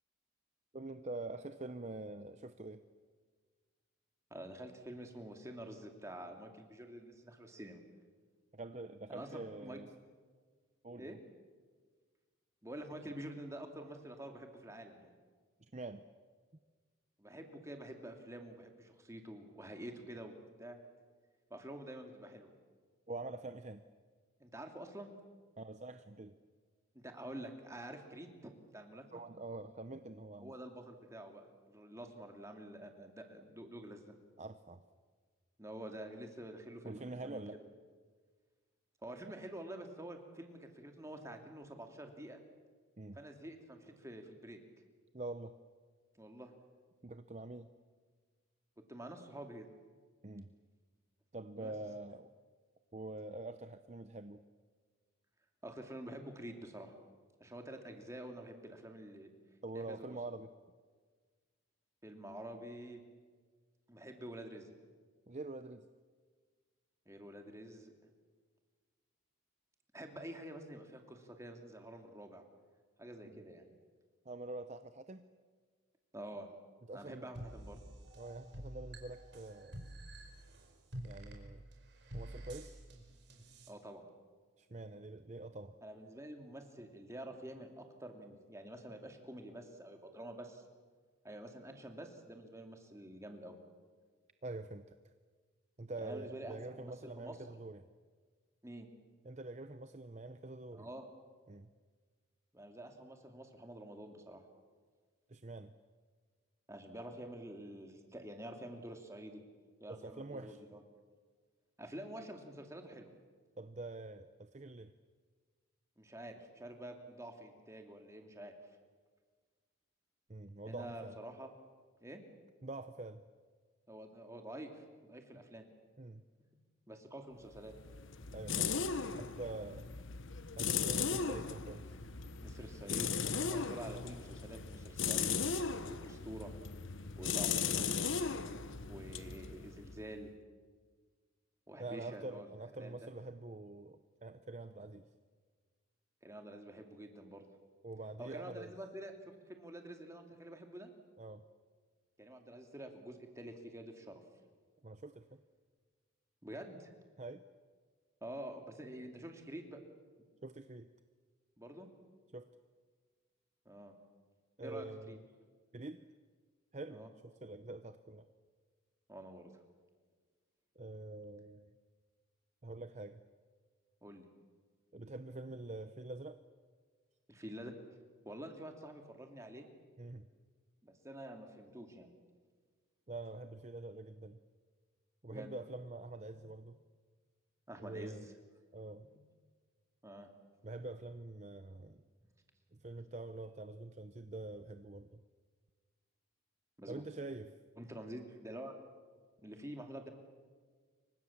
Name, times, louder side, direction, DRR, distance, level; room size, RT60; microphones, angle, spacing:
voice 1, 0.7-2.8 8.5-9.9 10.8-11.2 15.7-16.1 23.1-23.8 25.6-26.4 29.1-30.5 34.4-34.8 36.8-37.6 43.0-43.2 45.1-45.5 47.0-47.7 50.2-50.5 51.3-52.3 52.9-54.4 59.6-60.5 65.3-65.9 73.2-73.4 74.2-75.2 76.9-77.3 78.2-79.8 81.0-81.6 82.1-82.7 84.6-85.8 94.4-95.0 95.8-97.9 99.2-100.9 101.5-101.7 105.3-105.7 109.9-110.6 113.6-114.9 120.3-121.2 122.6-123.2 126.0-126.2 128.3-128.8 129.2-129.9 130.6-132.0 141.8-145.0 147.8-148.7 151.2-151.4 154.8-155.4 157.2-157.5 160.4-160.9 162.3-162.5 164.6-165.2 165.7-166.1 166.7-168.3 170.8-171.7 172.6-173.2 174.9-176.4 180.0-180.3 183.1-184.4 185.2-186.8 187.8-188.3 188.7-189.1 190.6-192.0 192.7-195.2 196.9-197.6, right 2 dB, 35° right, 10 dB, 0.7 m, -46 dB
voice 2, 4.3-7.8 9.1-9.8 11.0-11.2 12.6-15.1 17.2-20.8 21.5-22.5 24.4-25.1 26.9-29.2 30.4-34.1 35.6-37.4 39.0-42.4 43.2-44.6 46.2-46.5 48.9-49.7 51.6-51.7 55.6-56.9 57.4-59.3 59.7-60.2 62.0-63.0 63.9-64.7 67.1-67.9 69.9-72.4 73.0-73.7 76.1-76.5 76.9-77.8 83.7-84.0 85.8-90.6 91.2-93.6 96.0-97.4 98.6-98.9 100.7-101.1 102.5-104.4 106.7-109.4 109.8-110.8 111.8-113.1 116.0-118.5 120.6-121.5 122.0-122.2 123.9-125.6 126.4-126.5 126.9-127.7 132.4-135.4 135.9-136.5 137.2-138.1 138.9-140.3 141.7-142.5 142.8-143.0 146.2-147.5 148.2-150.9 152.2-154.2 156.4-156.9 158.2-159.8 161.6-161.9 163.7-163.9 164.6-165.2 166.9-167.1 169.1-169.5 174.0-174.3 177.3-177.7 178.2-179.7 180.8-182.1 185.3-185.5 186.3-186.5 187.7-188.2 189.0-189.2 190.0-190.3 196.8-197.1 197.8-198.8 199.4-200.1, right 1 dB, 15° right, 4 dB, 2.6 m, -48 dB
digi cow, 77.4-83.7, right 1 dB, 55° right, 4.8 m, -49 dB
sound 1, 127.5-140.2, left 6 dB, 70° left, 1.2 m, -37 dB
29.0 x 24.5 x 7.3 m, 1.5 s
head